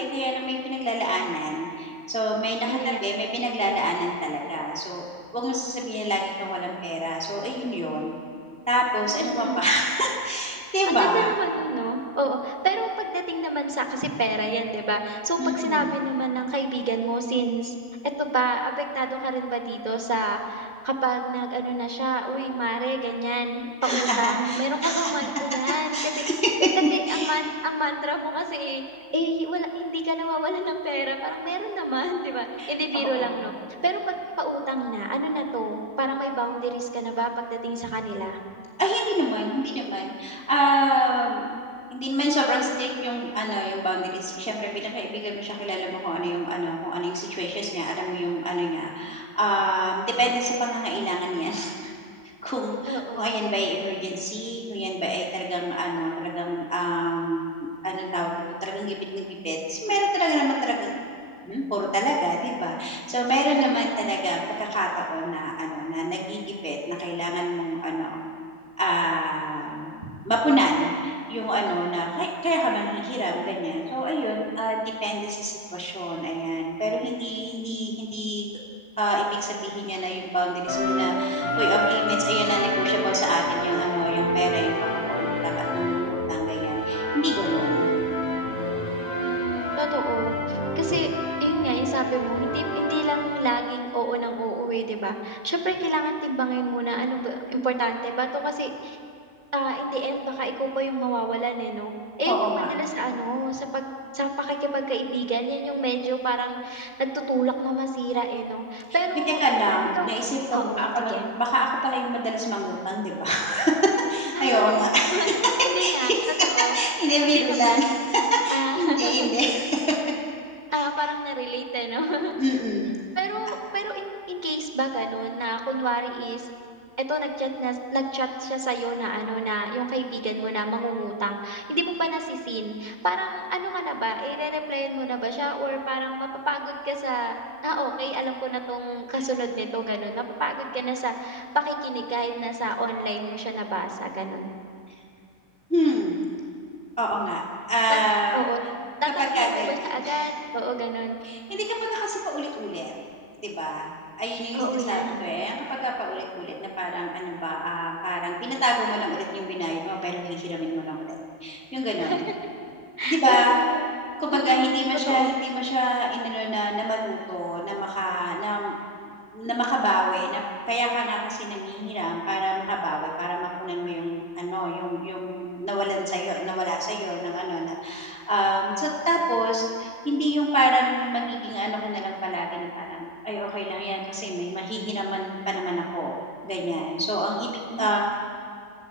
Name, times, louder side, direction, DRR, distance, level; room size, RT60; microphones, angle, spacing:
voice 1, 0.0-5.0 5.3-8.1 8.7-11.3 15.4-15.9 23.8-25.1 25.9-26.5 27.1-27.4 32.6-33.4 38.8-41.6 41.9-51.9 52.4-60.9 61.5-68.2 68.8-69.9 70.2-78.5 79.0-88.0 102.3-102.7 109.4-115.4 115.8-116.5 116.7-120.0 120.8-121.0 122.4-123.0 139.1-139.2 145.7-146.2 147.0-147.4 147.7-148.4 149.2-150.3 151.2-152.9 153.3-162.2 163.0-163.6 164.2-168.7 169.3-170.4 170.7-186.2 186.4-188.0, right 1 dB, 5° left, -2 dB, 2.9 m, -26 dB
voice 2, 2.7-3.0 3.6-3.8 9.1-9.6 10.9-17.7 18.2-26.2 26.8-28.8 29.1-33.5 33.8-38.4 52.9-53.4 63.5-63.9 70.0-70.2 89.2-91.1 91.4-99.0 99.5-101.9 102.2-103.8 104.1-109.4 110.0-110.1 110.5-111.2 114.3-116.1 116.4-116.7 117.3-117.9 118.5-119.4 120.7-122.6 123.2-126.5 127.0-137.4 137.6-144.5 147.9-148.0 148.3-148.6 149.0-151.2 154.5-155.3 162.0-162.3 163.0-163.9 164.3-164.8 165.1-165.3 187.8-188.0, right 2 dB, 35° right, 3 dB, 2.1 m, -28 dB
sound 1, 80.7-93.4, equal, 55° left, 4.7 m, -27 dB
27.0 x 17.0 x 8.3 m, 2.3 s
omnidirectional pair, 1.4 m